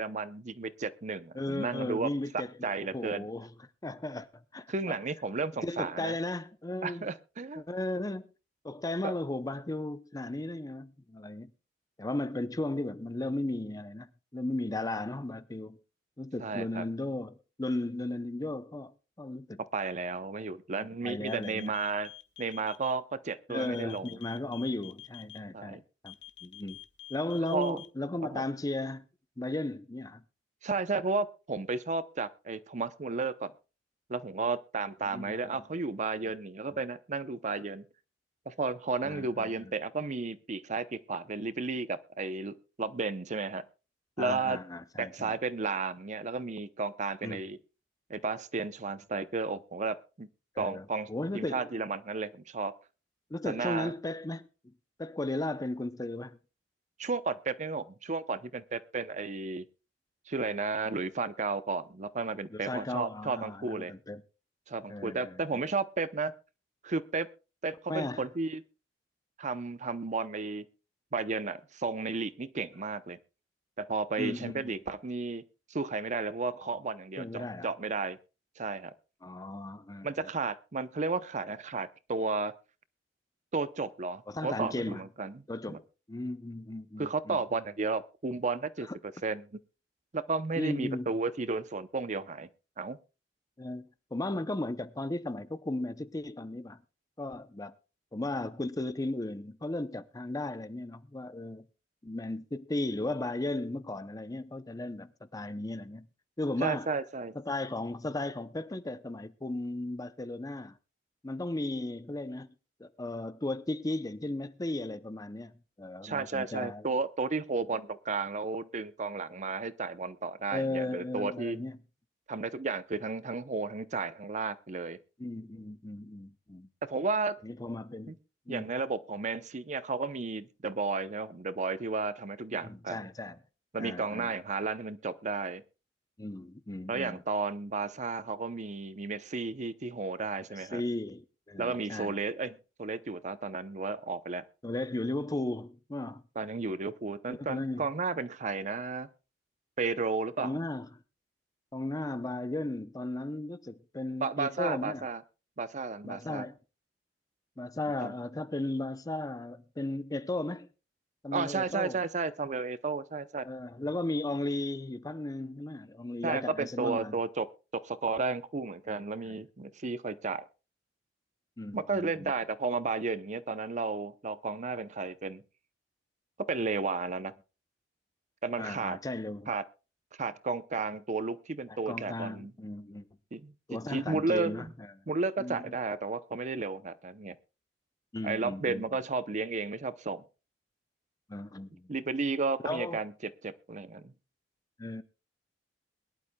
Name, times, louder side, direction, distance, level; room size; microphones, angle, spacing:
voice 1, 0.0-2.1 2.6-3.3 4.7-6.1 6.8-7.6 9.0-9.1 16.4-16.8 19.7-22.1 22.4-24.1 25.5-25.8 27.5-27.8 28.3-28.4 30.6-33.5 34.1-37.8 38.5-43.6 44.2-44.6 45.0-47.6 48.1-50.3 50.6-51.1 51.3-52.7 53.5-53.9 57.0-59.6 60.3-63.9 64.7-66.3 66.8-67.3 67.6-68.6 69.4-70.6 71.1-73.2 73.8-75.4 75.7-78.2 78.6-78.9 80.0-82.5 83.5-85.4 85.7-85.8 87.0-88.9 89.2-89.5 90.1-92.5 92.8-93.0 106.6-107.4 116.0-121.6 122.3-125.0 126.8-127.4 128.1-128.2 128.5-133.0 133.7-135.6 136.9-140.8 141.6-144.4 146.4-149.1 149.8-150.5 154.2-155.2 155.6-156.4 158.0-158.1 161.3-163.4 166.2-167.4 167.8-170.5 171.7-175.4 176.4-177.3 178.4-179.0 179.5-179.6 180.2-182.5 183.3-183.5 183.9-184.7 185.1-187.4 188.2-190.2 191.9-193.1 193.4-194.1, right 4 dB, 40° right, 0.7 m, -33 dB
voice 2, 1.3-3.5 3.8-5.0 5.6-7.1 7.6-8.3 8.6-11.5 12.0-15.8 16.2-19.6 20.8-21.7 23.5-26.2 26.4-26.8 27.1-29.1 29.4-30.2 35.1-35.6 36.2-36.3 39.0-39.7 44.2-45.4 47.2-47.5 50.5-51.7 53.3-54.5 55.0-56.4 62.5-64.2 64.9-65.6 67.9-68.3 74.2-74.7 76.6-76.8 77.2-77.7 79.2-80.3 84.3-85.1 85.5-87.4 90.6-91.1 93.6-96.8 97.2-97.7 98.1-101.7 102.0-106.1 106.4-107.0 107.3-110.8 111.2-112.5 112.8-116.8 120.5-121.8 125.2-126.7 127.4-128.1 128.5-128.7 132.5-133.4 133.8-134.3 136.2-137.2 140.5-142.2 144.6-146.2 147.3-147.9 150.4-151.0 151.7-155.1 156.0-156.6 157.6-160.7 161.2-162.0 163.4-167.2 168.9-169.5 171.6-172.3 178.6-179.5 181.7-183.1 183.7-184.9 185.4-185.7 188.1-188.8 191.3-191.9 192.6-193.0 194.8-195.0, left 2 dB, 20° left, 0.6 m, -36 dB
sound 1, 21.2-22.9 23.6-25.4 26.1-27.9, left 15 dB, 70° left, 1.0 m, -47 dB
22.0 x 11.5 x 2.3 m
head